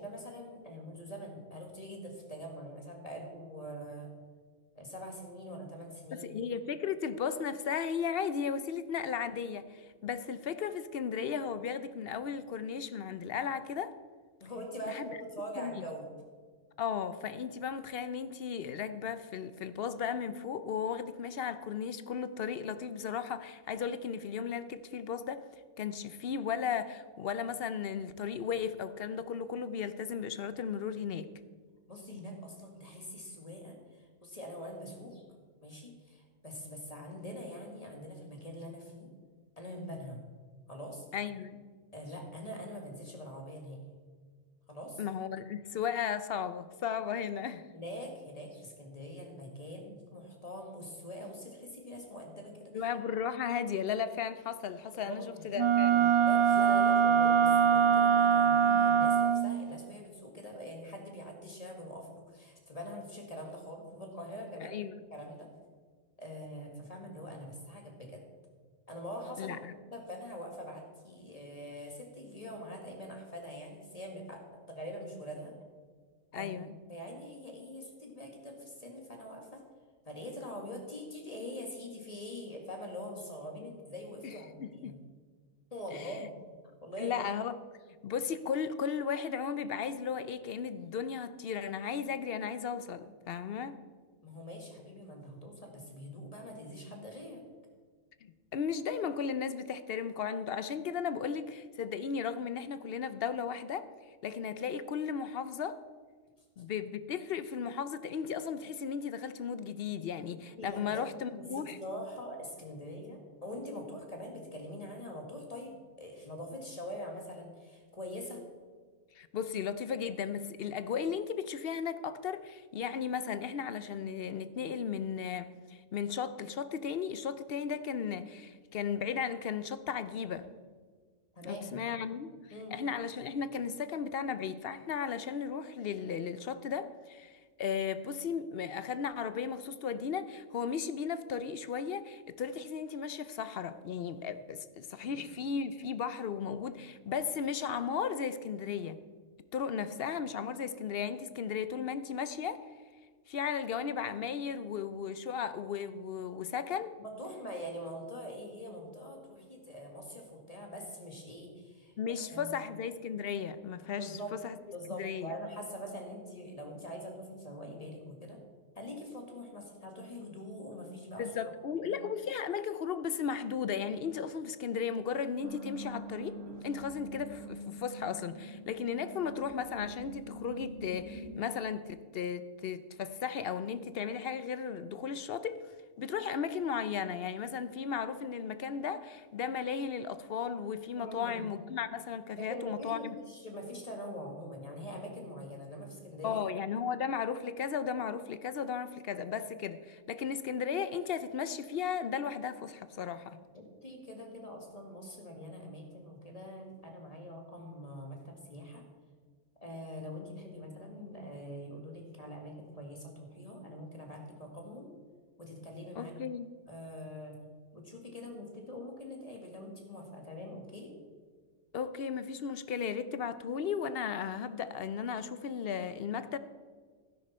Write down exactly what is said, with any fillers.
ده مثلا آه، منذ زمن بقاله كتير جدا في التجمع، يعني مثلا بقاله آه، سبع سنين ولا ثمان بس سنين. هي فكرة الباص نفسها هي عادي، هي وسيلة نقل عادية. بس الفكرة في اسكندرية هو بياخدك من أول الكورنيش من عند القلعة كده هو انت بقى لحد تقعدي آخر تتفرجي على الكورنيش. الجو. اه، فانتي بقى متخيله ان انتي راكبه في ال- في الباص بقى من فوق، وهو واخدك ماشيه على الكورنيش، كل الطريق لطيف بصراحه. عايزه اقول لك ان في اليوم اللي انا ركبت فيه الباص ده كانش فيه ولا ولا مثلا الطريق واقف او الكلام ده كله، كله بيلتزم باشارات المرور هناك. بصي هناك اصلا تحسي السواقه. بصي انا وانا بسوق ماشي، بس بس عندنا يعني عندنا في المكان اللي انا فيه، انا من بنها خلاص. ايوه، آه لا انا انا ما بنزلش بالعربيه نهائي ما خلاص. هو السواقه صعبه صعبه هنا. هناك هناك في اسكندريه المكان محترم، والسواقه بصي تحسي في ناس مؤدبه كده. سواقه بالراحه هاديه، لا لا فعلا حصل حصل، انا شفت اه ده فعلا. بجد، لا لا لا و- والسواقين كده محترمين، والناس نفسها الناس وهي بتسوق كده بقى، يعني حد بيعدي الشارع بنقف له. فبقى ما فيش الكلام ده خالص، وفي القاهره كمان مفيش ايوه، الكلام ده. آه ففاهمه اللي هو انا بستعجب بجد. انا مره حصل لا موقف بنها واقفه بعدي آه ست كبيره ومعاها تقريبا احفادها، يعني بس هي م- غالبا مش ولادها. آه ايوه، يعني هي ايه هي ست كبيره جدا في السن، فانا واقفه فلقيت العربيات تي تي تي، ايه يا سيدي في ايه، فاهمه اللي هو مستغربين انت ازاي وقفتي وعديتيها. والله والله لا بجد. هو بصي، كل كل واحد عموما بيبقى عايز اللي هو ايه، كأن الدنيا هتطير، انا عايز اجري، انا عايز اوصل، فاهمه؟ ما هو ماشي حبيبي، ما انت هتوصل بس بهدوء بقى، ما تأذيش حد غيرك. مش دايما كل الناس بتحترم قواعد، عشان كده انا بقولك صدقيني، رغم ان احنا كلنا في دولة واحدة، لكن هتلاقي كل محافظة ب- بتفرق في المحافظة. انت اصلا بتحسي ان انت دخلتي مود جديد، يعني لا لما رحت بس بس مطروح. بصراحة اسكندرية، او انت مطروح كمان بتكلميني عنها، مطروح طيب إيه، نظافة الشوارع مثلا كويسة. بصي لطيفة جدا، بس الأجواء اللي انت بتشوفيها هناك أكتر. يعني مثلا احنا علشان ن- نتنقل من من شط لشط تاني، الشط التاني ده كان كان بعيد عن، كان شط عجيبة لو تسمعي تمام. عنه. احنا امم علشان احنا كان السكن بتاعنا بعيد، فاحنا علشان نروح لل... للشط ده، آه، بصي م- اخدنا عربيه مخصوص تودينا. هو مشي بينا في طريق شويه، الطريق تحسي ان انت ماشيه في صحراء يعني. آه، صحيح في في بحر وموجود، بس مش عمار زي اسكندريه. الطرق نفسها مش عمار زي اسكندريه، يعني انت اسكندريه طول ما انت ماشيه في على الجوانب عماير و- وشقق و- و- وسكن. مطروح ما يعني منطقة ايه، هي منطقة تروحي ت- مصيف وبتاع، بس مش ايه. مش فسح زي اسكندريه، ما فيهاش فسح بالظبط زي بالظبط، يعني اسكندريه. انا حاسه مثلا ان انت لو انت عايزه تروحي تروقي بالك وكده، خليكي في مطروح مثلا، هتروحي هدوء ومفيش بقى بالظبط، صداع. و- لا وفيها اماكن خروج بس محدوده. يعني انت اصلا في اسكندريه مجرد ان انت تمشي على الطريق، انت خلاص انت كده في في فسحه اصلا. لكن هناك في مطروح مثلا عشان انت تخرجي ت... مثلا تت... تتفسحي، او ان انت تعملي حاجه غير دخول الشاطئ، بتروحي اماكن معينه. يعني مثلا في معروف ان المكان ده ده ملاهي للاطفال، وفي مطاعم امم مجمع مثلا كافيهات لكن لكن ومطاعم. مفيش مفيش تنوع عموما، يعني هي اماكن معينه، انما في اه، اسكندريه. يعني هو ده معروف لكذا، وده معروف لكذا، وده معروف لكذا، بس كده. لكن اسكندريه انت هتتمشي فيها ده لوحدها فسحه بصراحه. انتي كده كده اصلا مصر مليانه اماكن وكده. انا معايا رقم مكتب سياحه، آه لو انتي تحبي مثلا آه يقولوا لك على اماكن كويسه تروحيها، انا ممكن ابعت لك رقمهم وتتكلمي معاهم. اوكي، آه وتشوفي كده ونتفق، وممكن نتقابل لو انتي موافقه. تمام اوكي. اوكي، مفيش مشكله، يا ريت تبعتهولي وانا هبدا ان انا اشوف ال- المكتب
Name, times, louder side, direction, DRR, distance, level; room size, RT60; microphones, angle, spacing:
voice 1, 0.0-4.1 4.8-6.4 14.4-16.1 31.9-35.2 35.6-39.1 39.6-40.2 40.7-41.1 41.9-43.8 44.7-45.0 47.7-52.8 54.9-55.5 56.2-64.8 65.1-65.5 66.2-68.2 68.9-69.6 69.9-74.4 74.7-75.5 76.3-79.6 80.1-85.0 85.7-86.4 86.8-87.3 94.2-97.4 110.6-111.0 111.3-118.4 131.3-131.8 132.5-132.8 145.0-145.2 157.0-162.5 164.0-164.3 164.7-168.4 168.8-171.3 171.9-172.0 191.0-191.5 192.4-196.4 196.7-196.9 203.5-208.8 209.6-214.9 215.4-216.1 216.7-217.4 217.7-220.9, equal, 30° left, 2 dB, 2.1 m, -44 dB
voice 2, 6.1-13.9 14.9-15.2 15.6-15.8 16.8-25.4 25.8-31.3 41.1-41.6 45.0-47.7 52.7-56.2 64.6-64.9 69.4-69.7 76.3-76.7 84.2-84.9 85.9-86.3 87.0-87.6 88.0-93.8 98.2-103.9 104.2-105.8 106.6-111.8 119.1-130.5 131.4-149.0 149.5-152.6 153.3-156.9 162.0-164.2 164.4-164.6 164.9-165.3 171.2-185.6 186.0-193.2 196.2-203.4 216.0-216.5 221.7-226.4, left 7 dB, 60° left, 13 dB, 0.8 m, -35 dB
Wind instrument woodwind instrument, 55.5-59.6, right 7 dB, 40° right, 0.4 m, -23 dB
sound 1, 175.4-181.4, equal, 75° right, 1.4 m, -45 dB
12.5 x 10.0 x 4.3 m, 1.6 s
omnidirectional pair, 1.3 m